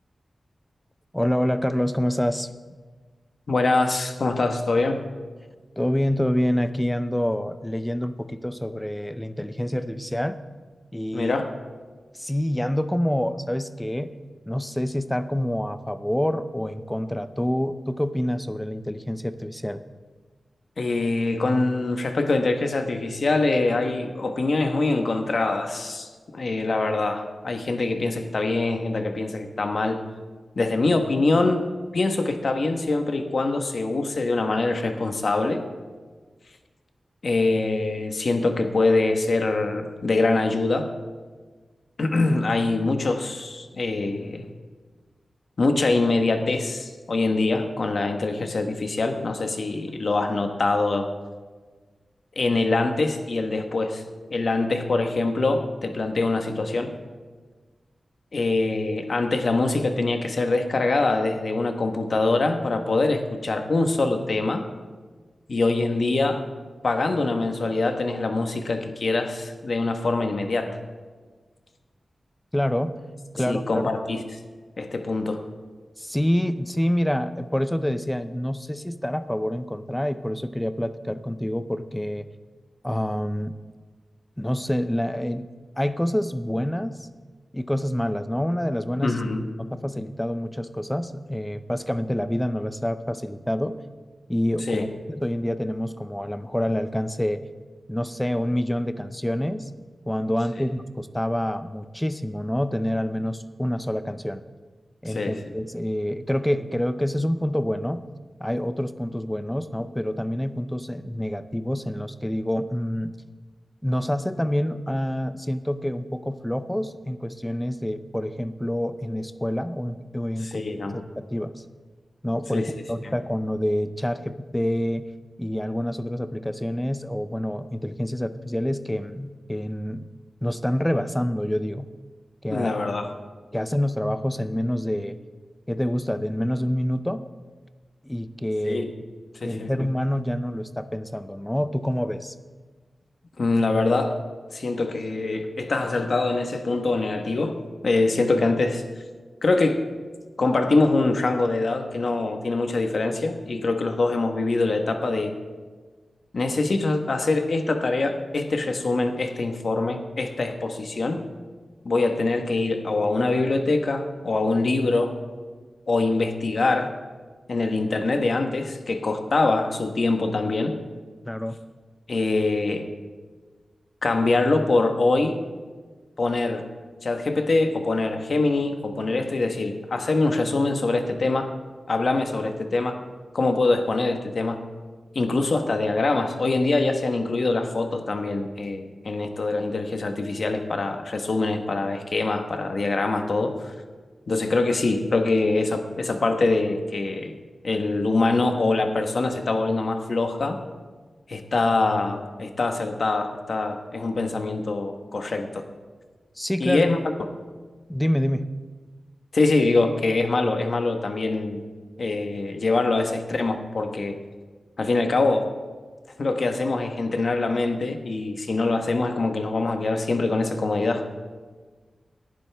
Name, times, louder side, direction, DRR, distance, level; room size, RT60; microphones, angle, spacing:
voice 1, 1.1-2.5 5.8-10.4 10.9-11.3 12.1-14.1 14.5-19.8 72.5-72.9 73.3-73.9 76.0-82.3 82.8-83.6 84.4-85.5 85.8-87.0 87.5-89.2 89.6-93.8 94.3-97.4 97.9-99.7 100.1-104.4 105.0-108.0 108.4-113.1 113.8-120.7 120.9-121.5 122.2-125.1 125.4-130.1 130.4-131.9 132.4-132.8 133.5-135.2 135.7-137.2 138.0-138.9 139.4-142.3 171.2-171.6 206.4-206.8 207.9-208.5, equal, 5° left, 11 dB, 0.6 m, -27 dB
voice 2, 3.5-5.0 11.1-11.5 20.8-30.0 30.6-31.6 31.9-35.6 37.2-40.9 42.0-44.4 45.6-51.1 52.3-54.0 54.3-56.9 58.3-64.6 65.5-66.4 66.8-70.8 73.5-74.2 74.8-75.4 89.0-89.4 94.7-94.9 105.1-105.4 120.4-121.0 122.5-122.7 123.0-123.1 132.5-133.1 138.6-138.9 139.3-139.7 143.4-144.2 144.5-148.8 149.4-149.8 150.4-155.3 156.3-161.2 161.8-165.1 165.9-166.9 167.5-170.7 172.1-172.9 174.0-175.4 176.2-176.7 177.0-181.5 181.9-183.0 183.3-184.6 185.1-193.7 194.3-197.4 197.6-200.6 201.3-205.7 206.6-207.0 209.3-211.6 212.0-214.2 214.8-215.5 216.2-221.0, left 3 dB, 60° left, 5 dB, 1.2 m, -24 dB
18.0 x 10.5 x 3.5 m, 1.4 s
wide cardioid pair, 120°, 0 cm